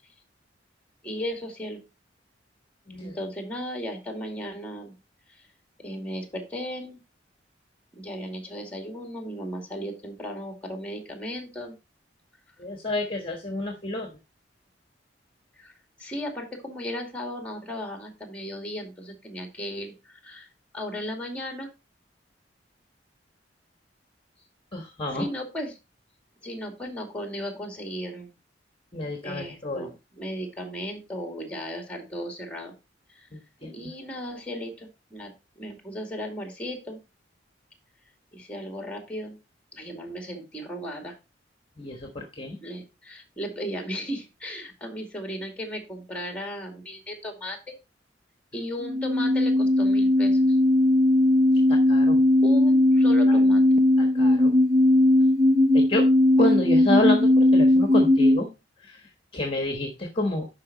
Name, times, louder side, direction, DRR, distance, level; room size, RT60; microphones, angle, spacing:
voice 1, 1.0-1.8 3.0-4.9 5.3-5.4 5.8-7.0 7.9-11.8 15.6-15.7 16.0-20.5 20.7-21.7 25.1-25.8 26.4-28.3 29.2-32.7 33.1-33.3 33.7-37.0 38.3-39.4 39.7-41.1 42.6-47.7 48.5-50.6 52.4-53.6, equal, 5° left, 4 dB, 2.1 m, -36 dB
voice 2, 12.6-14.1 24.7-25.3 28.9-29.9 33.3-33.9 41.8-42.6 51.7-52.2 53.3-53.4 54.0-54.6 55.7-56.1 56.4-58.5 58.8-60.5, left 1 dB, 30° left, 4 dB, 1.3 m, -29 dB
sound 1, 48.8-58.4, left 1 dB, 45° right, 0.9 m, -19 dB
11.0 x 4.7 x 4.0 m, 0.27 s
head